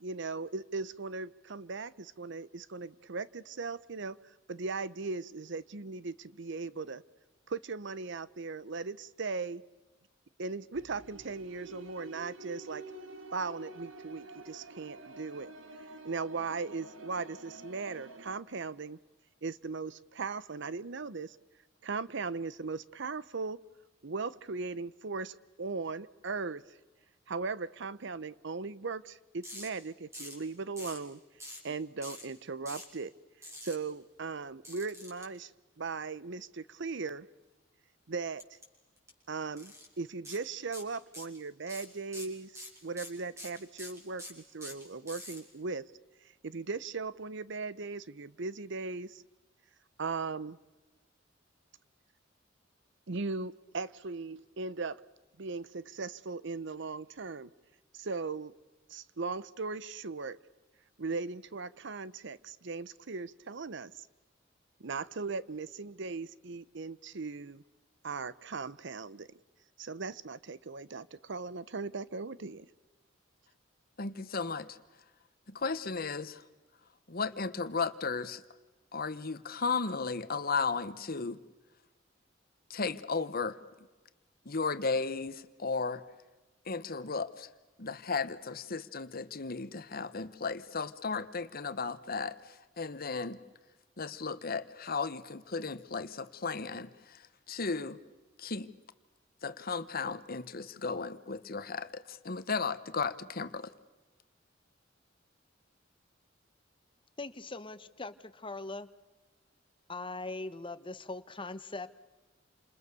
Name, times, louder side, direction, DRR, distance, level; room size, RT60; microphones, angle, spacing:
voice 1, 0.0-4.2 4.5-7.0 7.5-9.6 10.4-12.8 13.3-15.5 16.0-19.0 19.4-21.4 21.8-23.6 24.0-26.6 27.3-31.2 31.6-33.1 33.6-37.3 38.1-38.4 39.3-45.8 46.4-49.2 50.0-50.6 53.1-55.0 55.4-57.5 57.9-58.5 58.9-60.4 61.0-64.1 64.8-67.6 68.0-69.4 69.8-72.6, right 4 dB, 65° right, 18 dB, 0.8 m, -38 dB
sound 1, 10.7-18.4, right 2 dB, 90° right, 2.3 m, -49 dB
sound 2, 29.4-29.7 30.1-30.4 30.8-31.0 31.4-31.7 32.0-32.2 32.6-32.9 33.4-33.7 34.6-35.2 38.4-38.6 39.0-39.1 39.6-39.9 40.2-40.4 40.7-41.4 41.7-45.4, left 1 dB, 15° right, 6.4 m, -45 dB
voice 2, 74.0-74.8 75.5-76.4 77.1-78.4 78.9-81.4 82.7-83.6 84.4-86.0 86.7-87.5 87.8-93.4 94.0-97.2 97.5-98.0 98.4-98.7 99.4-103.7, left 4 dB, 50° left, 13 dB, 1.2 m, -35 dB
voice 3, 107.2-108.9 109.9-111.9, left 3 dB, 25° left, 12 dB, 1.2 m, -41 dB
29.0 x 27.5 x 6.9 m, 1.2 s
head